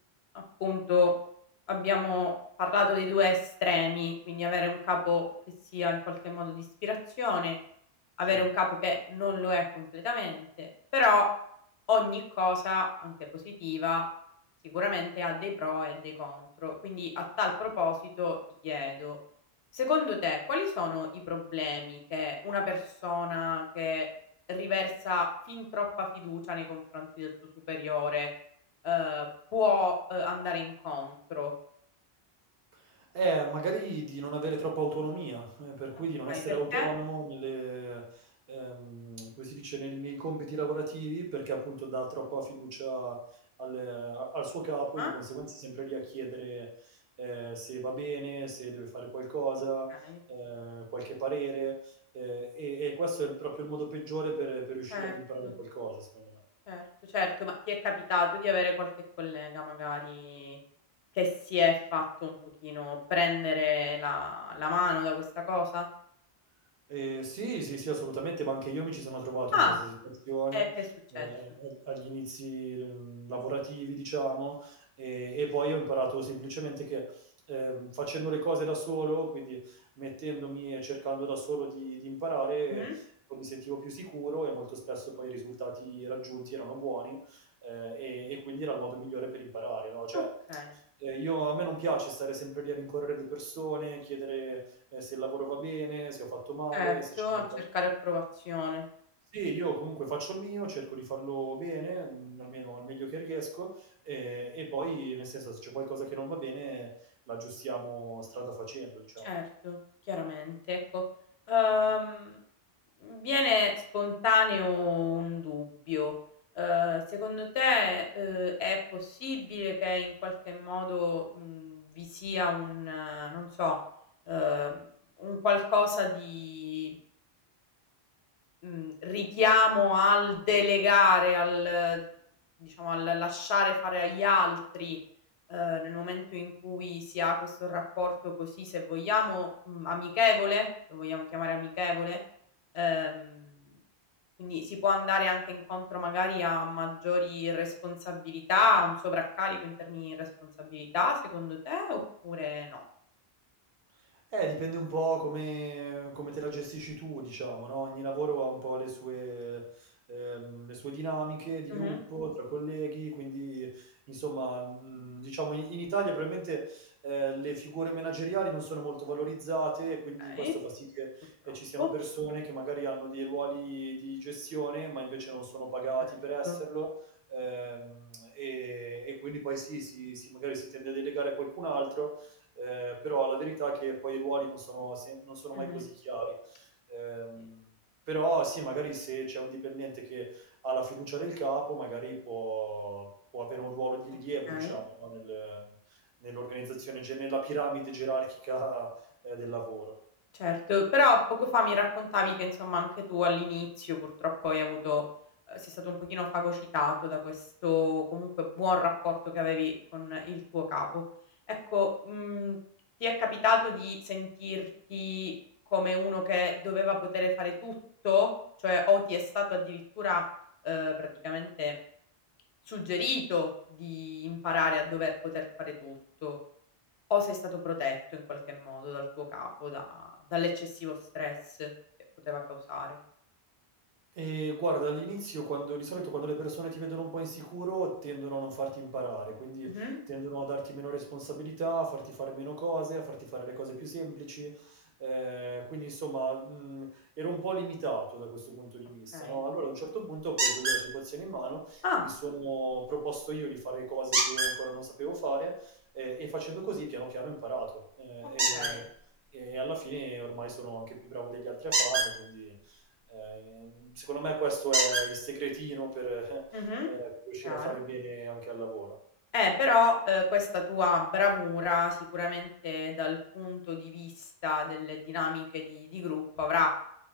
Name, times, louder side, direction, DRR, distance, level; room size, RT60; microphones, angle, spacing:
voice 1, 0.6-1.1 1.7-2.3 2.6-5.2 5.7-7.6 8.2-11.3 11.9-14.0 14.7-18.4 18.6-19.2 19.7-24.1 24.5-27.3 27.7-28.3 28.8-29.3 29.5-31.5 36.3-36.9 45.0-45.1 50.1-50.2 54.9-55.1 55.4-55.5 56.7-56.8 57.1-58.9 59.2-60.6 61.2-62.4 62.6-65.9 69.5-69.8 70.5-70.6 71.1-71.3 82.7-82.9 90.1-90.2 90.5-90.6 96.7-97.4 97.7-98.8 109.2-109.8 110.1-111.0 111.5-112.4 113.0-116.1 116.6-123.8 124.3-124.8 125.2-127.0 128.6-132.1 132.6-135.0 135.5-142.2 142.7-143.7 144.4-152.8 161.7-162.0 170.3-170.5 171.8-171.9 176.4-176.6 185.5-185.8 194.5-194.8 200.4-205.0 205.5-211.0 211.7-212.6 213.0-215.3 215.7-217.7 218.0-218.3 218.6-220.2 220.6-221.8 222.7-225.9 226.2-226.4 227.1-229.9 230.3-231.3 231.6-231.7 232.3-233.0 239.6-240.0 249.1-249.4 251.8-252.0 258.5-258.8 266.5-266.9 267.4-267.8 269.3-274.1 274.4-276.7, left 4 dB, 90° left, 3 dB, 0.9 m, -30 dB
voice 2, 33.1-38.2 38.5-43.2 43.6-46.7 47.2-49.9 50.3-56.4 66.9-69.9 70.3-70.7 71.1-77.1 77.5-83.0 83.3-90.3 91.0-94.6 94.9-97.6 99.3-106.9 107.3-109.3 154.3-159.7 160.1-176.9 177.3-187.6 188.1-195.7 196.2-198.9 199.2-199.9 234.2-246.9 247.2-258.8 259.3-262.8 263.1-269.0, right 4 dB, 70° right, 1 dB, 0.8 m, -35 dB
sound 1, 250.4-250.8 254.1-254.5 258.4-258.7 261.6-262.1 263.8-263.9 264.7-265.1 266.1-266.2 266.6-266.7, right 2 dB, 40° right, 0.4 m, -26 dB
2.3 x 2.2 x 3.3 m, 0.65 s
omnidirectional pair, 1.0 m